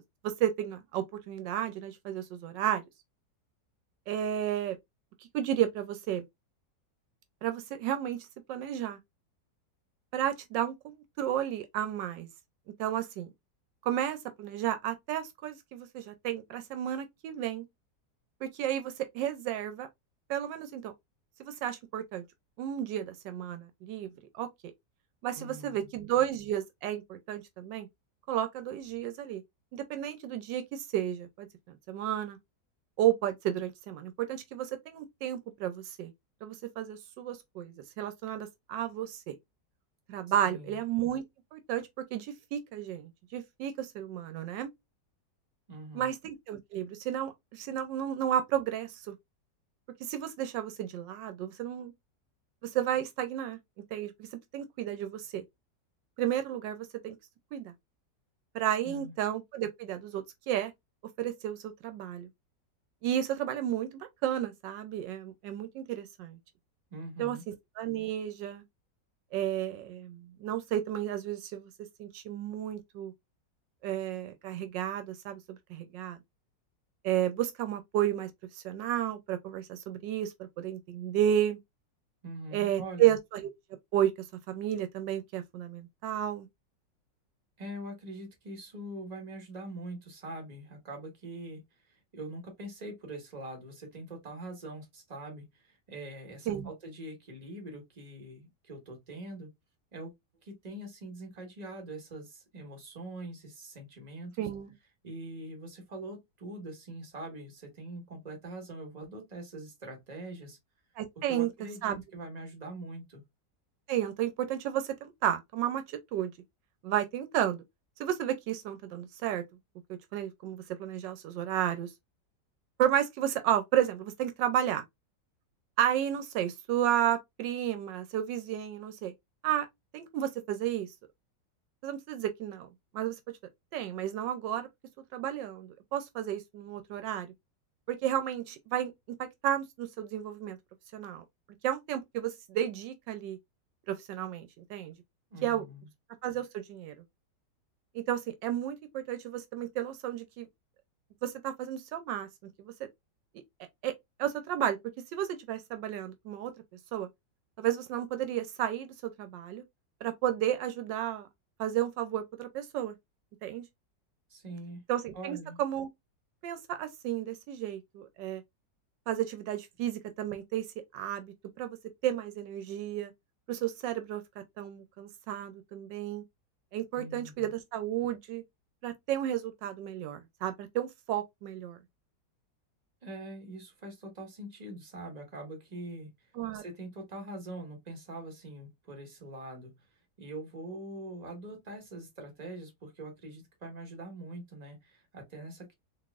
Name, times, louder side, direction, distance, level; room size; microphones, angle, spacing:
voice 1, 0.2-2.8 4.1-4.8 5.3-6.2 7.4-9.0 10.1-12.3 12.8-13.3 13.8-17.6 18.4-19.9 20.3-20.9 21.4-22.2 22.6-24.5 25.2-27.9 28.3-29.4 29.7-31.5 31.9-32.4 33.0-36.1 36.4-39.3 40.1-41.2 41.5-44.7 45.9-49.1 50.0-51.9 52.6-53.6 53.9-55.4 56.2-57.2 57.5-57.7 58.5-60.7 61.2-62.3 63.0-66.4 67.2-67.4 67.8-68.6 69.3-71.7 72.0-73.1 73.8-76.2 77.0-81.6 82.5-83.5 83.9-84.1 84.5-86.5 96.5-96.7 104.4-104.7 111.0-111.5 111.8-112.0 113.9-115.8 116.1-116.3 116.8-117.6 118.0-119.4 120.1-121.9 122.8-124.8 125.8-129.1 129.4-129.7 129.9-130.9 131.8-132.7 132.9-133.2 133.7-134.7 135.1-137.3 137.9-138.9 139.2-140.6 140.9-141.2 141.6-143.4 143.9-144.9 145.4-145.6 146.2-147.0 147.9-150.5 151.2-152.3 152.6-152.9 153.8-153.9 154.2-154.8 155.1-156.5 156.9-157.1 157.6-159.6 160.0-161.3 161.6-163.0 163.4-163.6 164.9-165.9 166.4-168.4 169.1-170.7 170.9-171.8 172.0-173.1 173.5-174.2 174.6-176.2 176.7-178.4 178.8-181.8 186.4-186.6, right 11 dB, 80° right, 1.2 m, -32 dB
voice 2, 25.3-25.9 40.4-40.8 45.7-46.1 58.8-59.1 66.9-67.4 82.2-83.2 87.6-99.5 99.9-100.1 100.4-104.5 105.0-110.6 111.2-113.2 145.3-145.9 164.3-164.8 165.1-165.6 176.9-177.5 183.0-189.9 190.2-195.7, right 1 dB, 25° right, 1.3 m, -43 dB
4.0 x 2.9 x 2.3 m
omnidirectional pair, 1.9 m